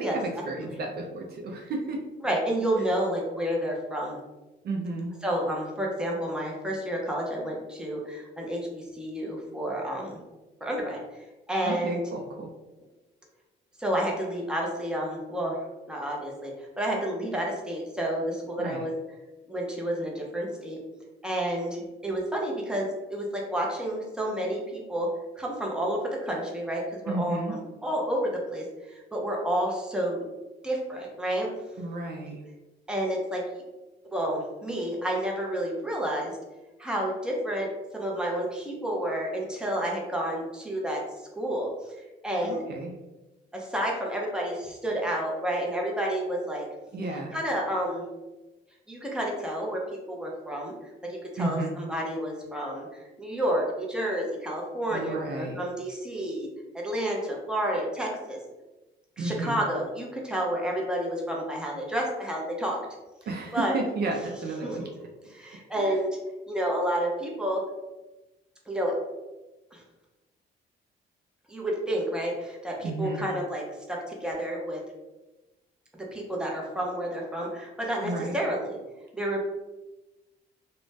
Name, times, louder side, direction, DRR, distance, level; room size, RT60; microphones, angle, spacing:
voice 1, 0.0-2.0 4.6-5.1 11.6-12.5 18.6-18.8 27.1-27.5 31.8-32.4 42.4-42.9 46.9-47.3 51.4-51.7 54.9-55.6 59.2-59.6 63.3-65.1 65.7-66.0 72.8-73.2 78.0-78.4, right 2 dB, 55° right, 1 dB, 0.5 m, -32 dB
voice 2, 2.2-4.2 5.2-10.2 10.6-11.0 11.5-12.0 13.8-18.9 19.5-20.8 21.2-25.1 25.4-30.2 30.6-31.5 32.9-33.6 34.0-36.4 36.8-41.0 41.4-41.7 42.2-42.6 43.5-46.7 47.3-48.0 48.9-49.8 50.1-50.7 51.0-56.5 56.7-58.4 59.2-62.8 63.5-63.8 64.6-64.8 65.3-66.1 66.5-67.6 68.7-69.0 69.7-69.8 71.5-73.6 73.9-74.8 76.0-78.8 79.1-79.4, right 1 dB, 5° right, -2 dB, 0.7 m, -30 dB
2.4 x 2.1 x 3.2 m, 1.1 s
cardioid pair, 90°, 20 cm